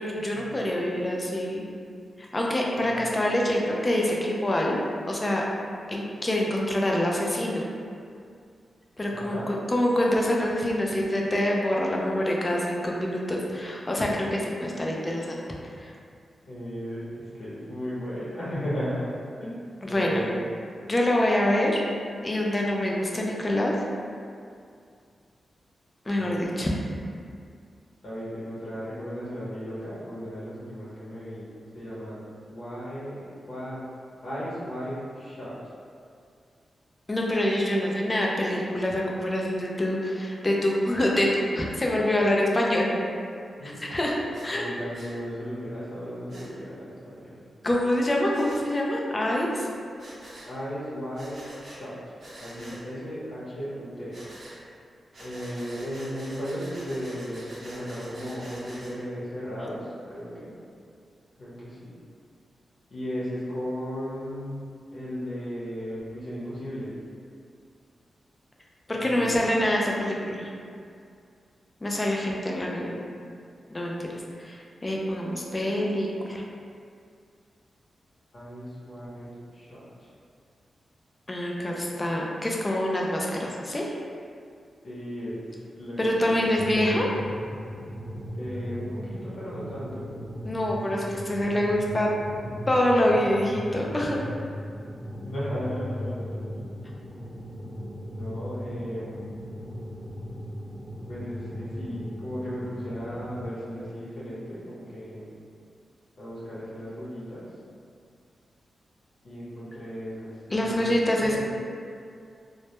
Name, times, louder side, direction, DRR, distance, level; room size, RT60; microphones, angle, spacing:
voice 1, 0.0-1.6 2.2-4.8 5.1-5.4 5.9-7.6 9.0-15.4 15.8-15.9 19.9-20.2 20.8-21.8 22.2-23.7 26.1-26.7 37.1-42.9 43.9-44.2 44.4-44.7 47.6-49.7 68.9-70.5 71.8-73.0 73.7-74.1 74.4-76.4 81.3-83.9 86.0-87.1 90.4-92.1 92.7-94.2 110.5-111.4, left 1 dB, 20° left, -2 dB, 0.3 m, -25 dB
voice 2, 9.1-9.5 16.4-19.1 19.4-19.5 19.9-20.5 26.1-26.7 28.0-31.5 31.7-32.2 32.5-33.8 34.2-35.6 43.6-43.9 44.5-47.4 50.5-52.0 52.4-54.2 55.2-60.5 61.4-61.9 62.9-64.6 64.9-66.9 68.9-69.3 78.3-80.1 84.8-85.5 85.8-86.5 88.4-90.2 95.2-96.5 98.1-99.4 101.1-105.3 106.2-107.4 109.2-111.4, equal, 60° left, -9 dB, 0.7 m, -36 dB
Breathing, 44.3-44.5 44.9-45.1 46.3-46.5 48.3-48.6 50.0-50.5 51.1-51.8 52.2-52.8 54.1-54.6 55.1-58.9, right 1 dB, 55° right, 0.6 m, -45 dB
sound 1, 86.5-103.5, equal, 10° right, 0.7 m, -37 dB
2.1 x 2.1 x 2.8 m, 2.3 s
wide cardioid pair, 120°, 0 cm